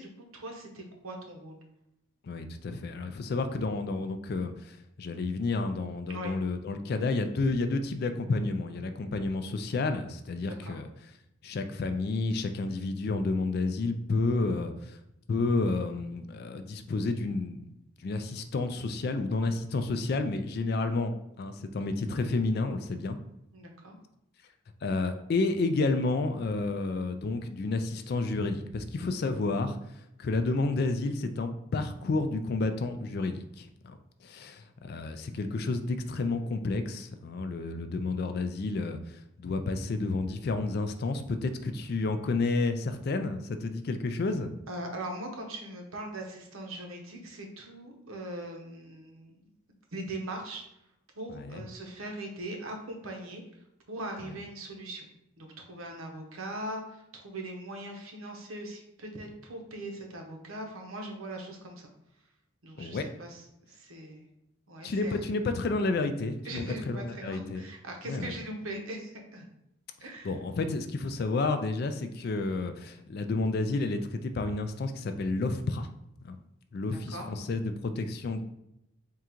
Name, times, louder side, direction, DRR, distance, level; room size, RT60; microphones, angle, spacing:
voice 1, 0.0-1.6 6.1-6.3 10.4-10.8 23.5-24.0 44.7-49.5 49.9-50.6 51.2-55.1 55.4-61.9 62.6-64.3 64.7-65.2 66.4-69.5 70.0-70.3 76.9-77.3, right 1 dB, 75° right, 2 dB, 0.8 m, -40 dB
voice 2, 2.2-10.9 11.4-15.0 15.3-17.8 18.0-23.2 24.8-29.8 30.2-34.0 34.2-39.0 39.4-44.5 51.3-51.6 62.8-63.1 64.8-67.6 68.1-68.3 70.2-75.9 76.2-76.4 76.7-78.4, left 3 dB, 45° left, 8 dB, 0.3 m, -30 dB
3.8 x 2.4 x 4.4 m, 0.83 s
head